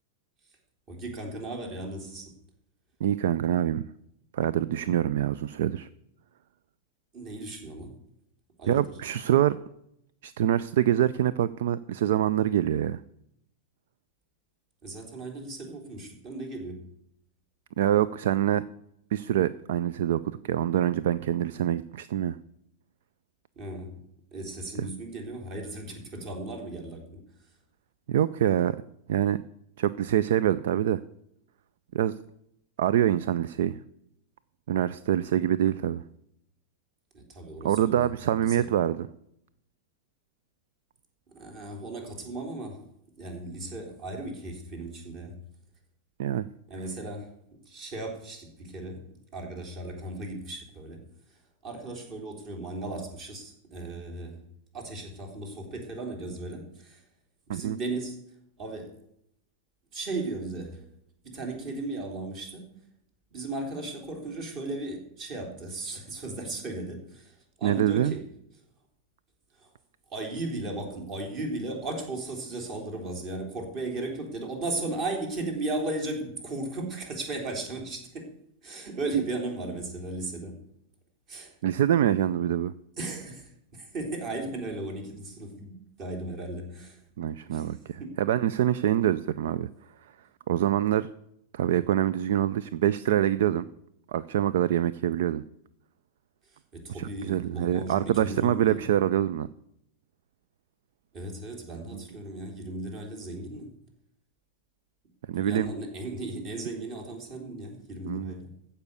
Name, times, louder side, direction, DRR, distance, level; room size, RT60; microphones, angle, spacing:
voice 1, 0.9-2.3 7.1-7.9 8.6-8.8 14.8-16.8 23.6-24.0 24.3-27.2 37.1-38.1 38.3-38.7 41.3-42.8 43.2-45.3 46.7-47.3 47.7-49.0 49.3-51.0 51.6-54.4 54.7-57.0 57.5-58.2 58.6-58.9 59.9-60.8 61.2-62.7 63.3-68.2 70.1-78.3 78.6-80.6 81.3-81.5 83.0-87.0 87.5-87.7 88.0-88.1 96.7-98.9 101.1-103.7 105.3-108.5, right 2 dB, 40° right, 3 dB, 3.4 m, -36 dB
voice 2, 3.0-3.8 4.3-5.9 8.7-9.6 10.2-13.0 17.8-18.6 19.1-22.4 28.1-28.8 29.1-29.4 29.8-31.0 31.9-32.1 32.8-33.8 34.7-36.0 37.6-39.1 46.2-46.5 57.5-57.8 67.6-68.1 79.1-79.2 81.6-82.7 87.2-89.7 90.5-91.1 91.5-93.6 94.1-95.4 96.9-99.5 101.9-102.0 105.3-105.7 108.1-108.4, right 11 dB, 60° right, 18 dB, 0.4 m, -25 dB
15.0 x 5.7 x 8.2 m, 0.77 s
figure-of-eight pair, 95°, 0 cm